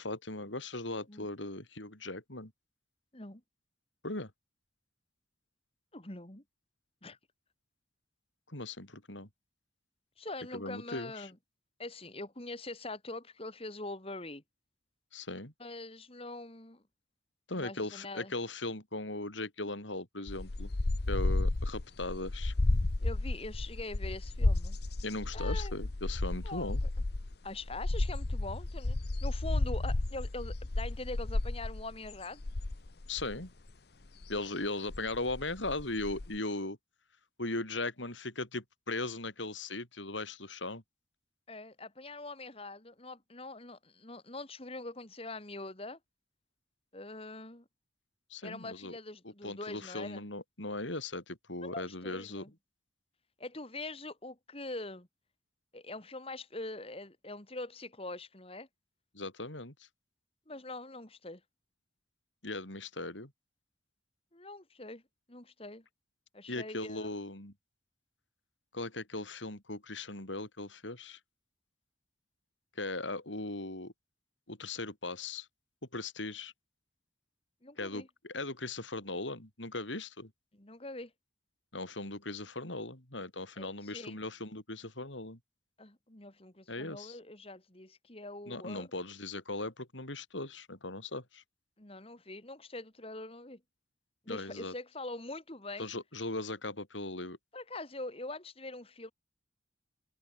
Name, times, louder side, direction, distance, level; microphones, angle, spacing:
voice 1, 0.0-2.5 4.0-4.3 8.5-9.3 10.5-11.3 15.1-15.5 17.5-20.7 21.1-22.5 25.0-26.8 33.1-33.5 34.3-36.8 37.4-40.8 48.3-48.9 49.2-52.4 59.1-59.9 62.4-63.3 66.5-67.5 68.7-71.2 72.8-73.9 74.5-75.5 75.9-76.5 77.8-80.3 81.7-85.4 86.7-87.2 88.5-91.4 94.3-94.7 95.8-97.4, left 2 dB, 85° left, 5.7 m, -38 dB
voice 2, 5.9-6.4 7.0-7.2 10.2-11.4 11.8-14.4 15.6-16.8 17.5-18.3 23.0-24.8 25.3-25.8 26.4-26.7 27.4-32.4 41.5-46.0 46.9-47.6 48.4-50.2 51.6-52.5 53.4-55.1 55.7-58.7 60.5-61.4 64.3-65.0 65.3-65.8 66.3-67.1 77.6-78.1 80.5-81.1 83.6-84.2 85.8-88.9 91.8-93.6 94.2-95.9 97.5-99.1, left 2 dB, 30° left, 2.4 m, -43 dB
sound 1, 20.3-33.7 34.2-34.4 34.6-36.4, left 2 dB, 55° left, 0.9 m, -33 dB
head